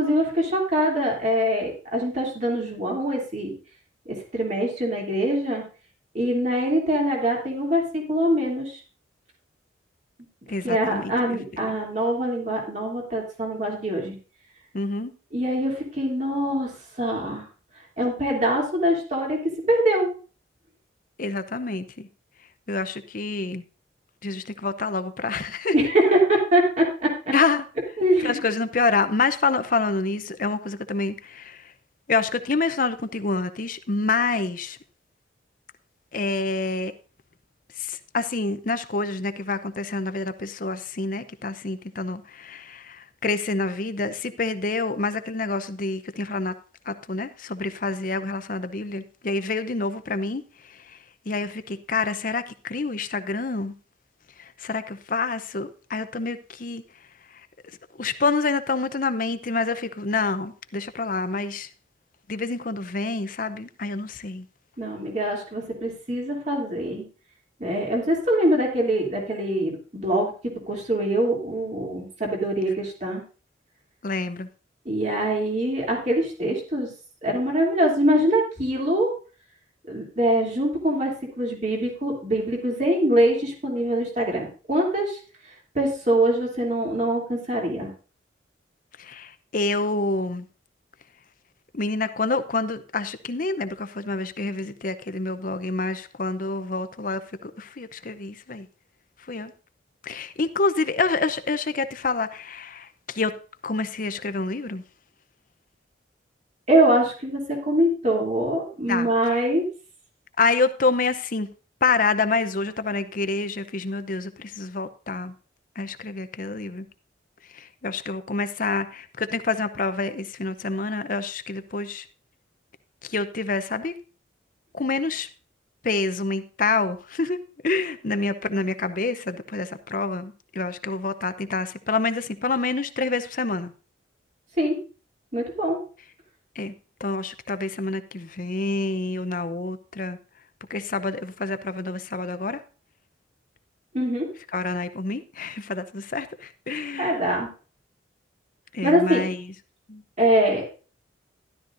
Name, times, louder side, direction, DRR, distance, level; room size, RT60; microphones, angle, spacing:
voice 1, 0.0-3.5 4.1-5.6 6.1-8.8 10.6-14.2 15.3-16.7 17.0-17.4 18.0-19.4 19.7-20.1 25.7-27.3 28.0-28.4 64.8-67.0 67.6-70.3 70.7-73.2 74.8-76.9 77.2-79.1 79.9-81.1 81.4-85.2 85.7-87.9 106.7-109.6 134.6-134.7 135.3-135.8 143.9-144.3 146.7-147.5 148.8-149.3 150.2-150.6, right 1 dB, 40° right, -1 dB, 2.9 m, -23 dB
voice 2, 10.5-11.4 11.7-11.8 14.7-15.1 21.2-22.1 22.7-23.6 24.2-25.7 27.3-27.6 28.2-31.7 32.1-34.8 36.1-36.9 37.8-46.5 46.9-51.0 51.3-53.7 54.4-56.8 58.0-61.7 62.3-64.4 74.0-74.5 89.0-90.5 91.7-98.7 99.3-99.5 100.0-103.3 103.6-104.8 108.9-109.4 110.4-111.5 111.8-115.3 115.8-116.9 117.5-122.1 123.0-124.0 124.7-125.3 125.8-133.7 136.6-136.7 137.0-140.2 140.7-142.6 144.5-147.2 148.7-149.5 149.9-150.0, left 3 dB, 45° left, 11 dB, 0.7 m, -27 dB
13.0 x 12.0 x 2.6 m, 0.37 s
head